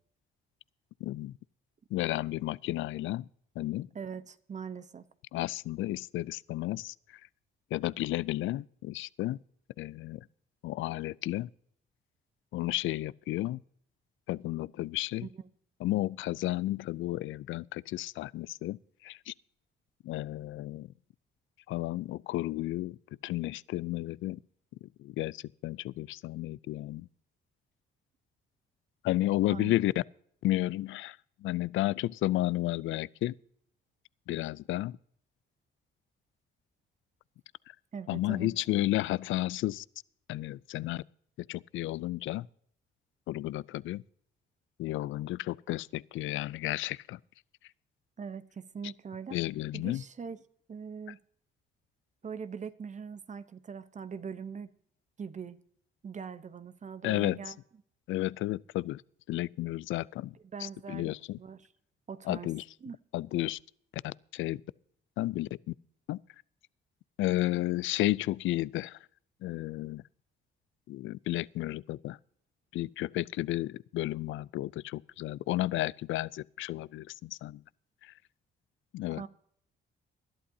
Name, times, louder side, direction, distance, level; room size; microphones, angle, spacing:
voice 1, 1.0-1.3 1.9-3.3 3.6-3.9 5.3-7.2 7.7-9.4 9.8-10.2 10.6-11.5 12.5-13.6 14.3-15.3 15.8-19.3 20.0-20.9 21.7-23.0 23.2-24.4 24.8-27.1 29.0-29.9 30.4-33.3 34.3-35.0 38.1-39.8 40.3-41.0 41.4-42.5 43.3-44.0 44.8-47.2 48.8-48.9 49.3-50.0 57.0-57.5 58.1-59.0 59.3-60.3 60.6-61.4 62.3-62.6 63.1-63.6 63.9-64.6 65.2-65.5 66.1-66.2 67.2-69.0 69.4-70.0 70.9-72.2 72.7-77.6 78.0-78.1 78.9-79.2, left 16 dB, 75° left, 0.4 m, -32 dB
voice 2, 3.9-5.1 15.2-15.4 29.5-29.7 37.9-38.5 48.2-49.4 49.7-50.4 50.7-51.2 52.2-54.7 55.2-55.6 56.0-57.6 60.5-61.1 61.4-61.6 62.1-62.5 62.8-63.0 79.1-79.3, right 6 dB, 35° right, 0.8 m, -41 dB
20.5 x 11.5 x 2.7 m
cardioid pair, 90°, 20 cm